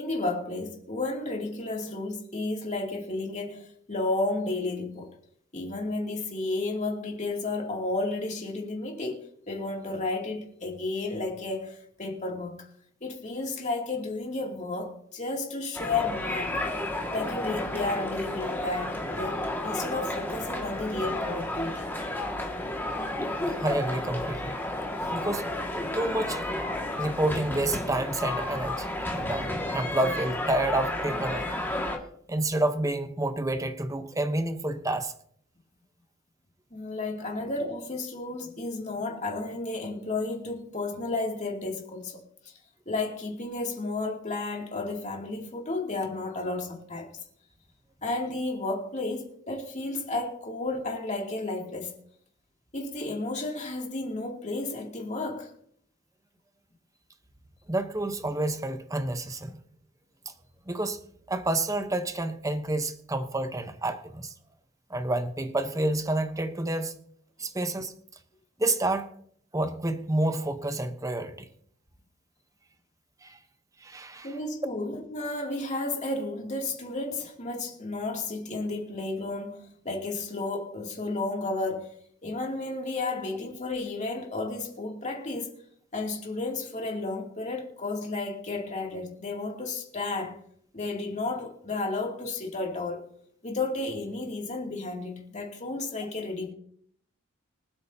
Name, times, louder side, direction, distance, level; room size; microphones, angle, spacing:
voice 1, 0.0-5.1 5.5-12.7 13.0-16.6 17.1-21.9 36.7-42.5 42.9-47.1 48.0-51.9 52.7-55.5 74.2-82.0 82.2-85.5 85.9-90.4 90.7-93.0 93.4-96.5, left 2 dB, 35° left, 2.5 m, -32 dB
sound 1, 15.7-32.0, left 1 dB, 10° left, 1.9 m, -32 dB
voice 2, 23.4-24.6 25.1-25.5 25.9-26.4 27.0-31.5 32.3-35.1 57.7-59.5 60.7-61.0 61.3-64.3 64.9-66.9 67.4-67.9 68.6-69.1 69.5-71.5 73.2-73.4 73.8-74.4 83.1-83.2, right 1 dB, 15° right, 0.9 m, -29 dB
25.0 x 8.6 x 2.8 m
head